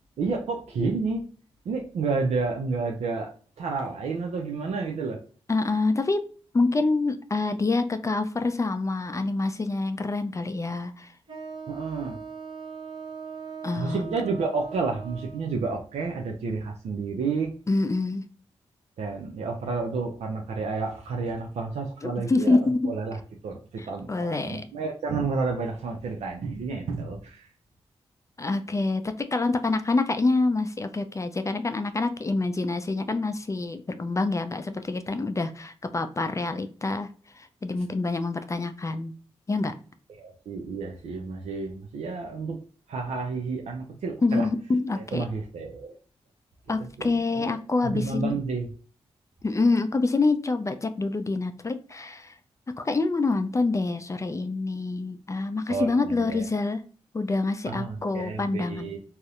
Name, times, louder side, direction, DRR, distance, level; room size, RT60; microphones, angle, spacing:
voice 1, 0.2-1.2 1.7-3.3 3.6-5.2 11.7-12.2 13.8-17.5 19.0-23.2 23.4-27.5 40.2-42.6 42.9-44.5 44.9-45.9 47.0-47.5 47.8-48.7 55.7-56.5 57.7-59.0, right 4 dB, 75° right, 1 dB, 0.4 m, -30 dB
voice 2, 5.5-6.2 6.5-11.1 13.6-14.1 17.7-18.2 22.0-22.9 23.8-24.7 28.4-37.1 37.4-39.1 39.5-39.7 44.2-45.3 46.7-48.4 49.4-52.3 52.8-56.8 57.1-58.9, left 3 dB, 25° left, 9 dB, 0.3 m, -26 dB
Wind instrument woodwind instrument, 11.3-15.7, right 6 dB, 45° right, 0.9 m, -40 dB
2.7 x 2.0 x 2.4 m, 0.40 s
cardioid pair, 45°, 11 cm